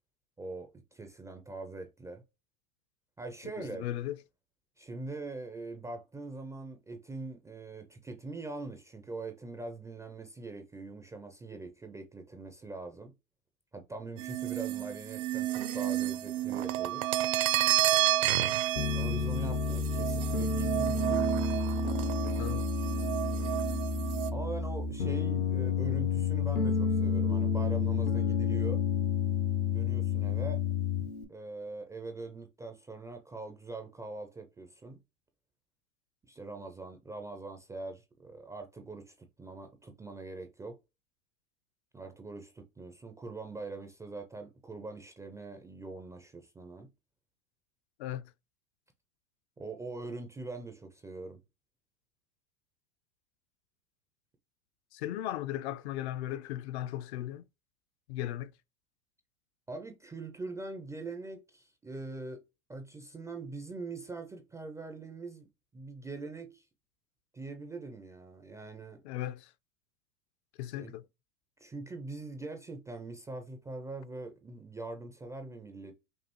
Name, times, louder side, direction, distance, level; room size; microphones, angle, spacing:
voice 1, 0.4-2.2 3.2-3.9 4.8-13.1 13.7-17.1 18.9-21.3 24.3-28.8 29.7-30.6 31.3-35.0 36.3-40.8 41.9-46.9 49.6-51.4 59.7-62.4 62.7-65.5 65.7-66.6 67.3-69.0 70.7-70.9 71.6-75.9, right 3 dB, 10° right, 0.4 m, -42 dB
voice 2, 3.6-4.2 22.2-22.7 48.0-48.3 54.9-57.4 58.1-58.5 69.0-69.5 70.6-71.0, left 13 dB, 50° left, 0.5 m, -37 dB
sound 1, 14.2-24.3, right 14 dB, 65° right, 0.7 m, -31 dB
Piano, 18.8-31.2, left 5 dB, 80° left, 1.0 m, -30 dB
5.4 x 2.4 x 2.9 m
hypercardioid pair, 100°, 42 cm